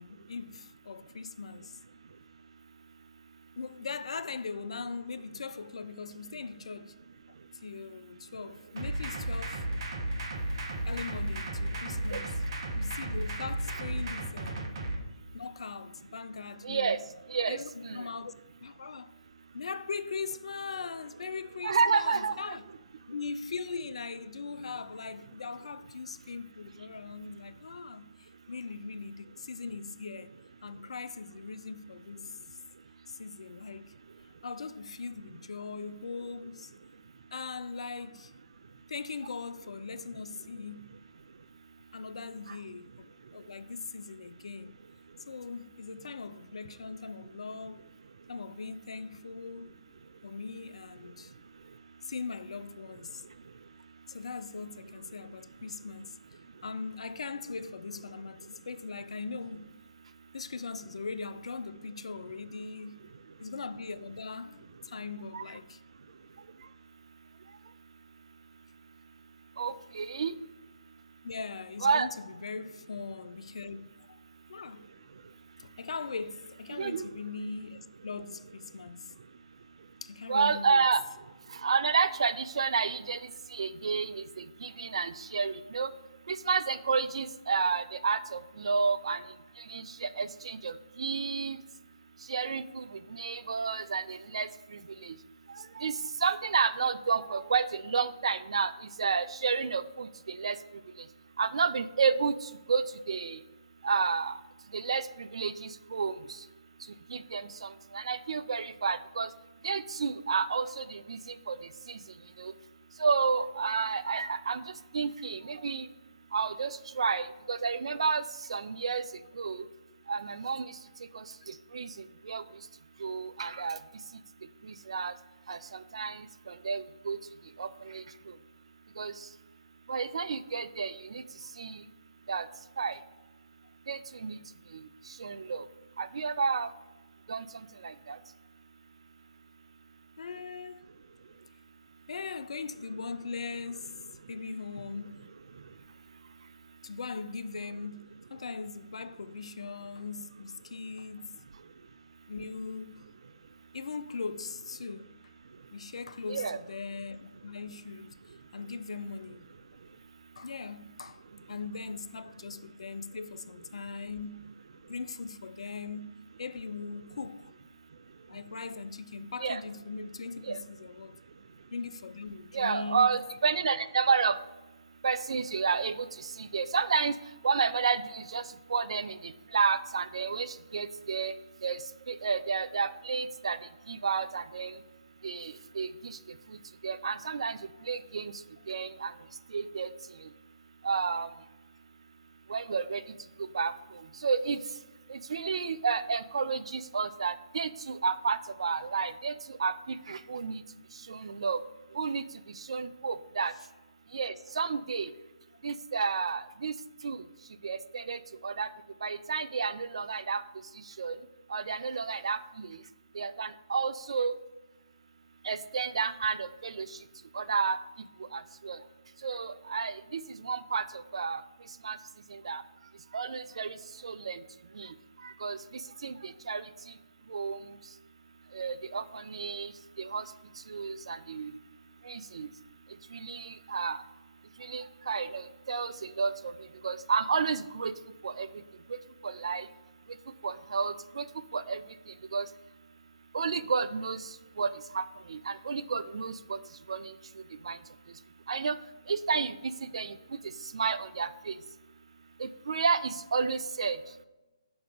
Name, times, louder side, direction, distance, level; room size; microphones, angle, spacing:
voice 1, 0.0-1.8 3.6-7.0 7.6-9.7 10.9-12.4 12.8-14.7 15.3-17.0 17.5-18.3 18.6-19.1 19.5-22.7 23.1-30.3 30.6-32.4 33.1-33.9 34.4-36.7 37.3-38.3 38.9-40.9 41.9-44.7 45.3-47.9 48.3-49.8 50.2-51.3 52.0-53.2 54.1-56.2 56.6-59.7 60.3-63.0 63.4-65.8 69.7-69.8 71.2-74.2 74.5-74.9 75.6-79.1 80.0-80.8 140.2-140.8 142.1-144.0 144.3-145.2 146.8-151.3 152.3-153.0 153.7-155.3 155.7-159.5 160.4-161.2 161.5-164.5 164.8-167.5 168.3-171.2 171.7-173.1, left 4 dB, 65° left, 0.4 m, -40 dB
sound 1, 8.8-15.0, right 1 dB, 45° right, 1.1 m, -34 dB
voice 2, 16.6-17.0 17.3-17.6 17.8-18.0 21.6-22.6 65.3-65.4 69.6-70.3 71.8-72.1 76.8-77.1 80.3-81.0 81.6-83.2 83.5-85.9 86.3-89.2 89.7-91.6 92.3-92.8 93.1-94.5 95.0-95.1 95.8-95.9 96.2-98.7 99.0-100.6 101.4-102.3 102.7-103.4 103.8-104.4 104.7-106.1 107.1-109.3 109.6-111.2 111.5-111.6 112.4-112.5 113.0-114.6 114.9-115.9 116.3-118.2 118.5-119.0 119.4-119.6 120.1-120.7 121.1-121.2 121.7-121.9 122.3-122.4 123.0-123.8 124.9-125.1 125.5-125.6 125.9-126.2 126.5-127.2 127.6-128.0 129.0-129.1 129.9-131.2 131.6-131.7 132.3-132.5 132.8-133.0 133.9-134.4 134.7-134.9 135.2-135.6 136.0-136.7 137.3-137.5 137.8-138.2 156.3-156.6 169.4-169.6 170.5-170.6 172.5-174.4 175.0-176.1 176.4-177.1 177.4-178.4 178.7-180.5 180.7-181.3 181.6-181.8 182.1-183.6 183.9-184.7 185.2-186.2 186.8-187.6 187.9-188.3 188.7-189.1 189.5-189.9 190.8-191.3 192.5-193.0 193.5-193.7 194.2-194.6 195.1-199.3 199.6-200.6 201.1-201.6 202.0-202.2 202.7-203.5 204.1-205.1 205.6-206.7 207.0-207.2 207.6-208.7 209.0-210.4 211.0-211.2 211.5-212.7 213.2-214.3 215.4-216.9 217.3-217.8 218.3-218.8 219.2-220.8 221.1-221.4 221.8-222.0 222.3-222.6 223.1-223.7 224.0-224.4 224.8-224.9 225.2-225.6 226.0-226.6 227.3-227.6 228.5-229.7 230.0-230.2 230.7-231.5 232.1-232.5 233.1-234.0 234.7-236.5 236.8-237.9 238.2-238.5 239.2-239.7 240.4-241.2 241.5-241.8 242.3-242.5 243.3-244.2 244.6-244.7 244.9-246.6 246.9-247.1 247.7-247.8 248.5-248.8 249.1-249.5 249.9-250.1 250.7-251.5 252.4-254.0, right 5 dB, 60° right, 0.4 m, -30 dB
6.0 x 5.0 x 5.0 m
figure-of-eight pair, 145°, 3 cm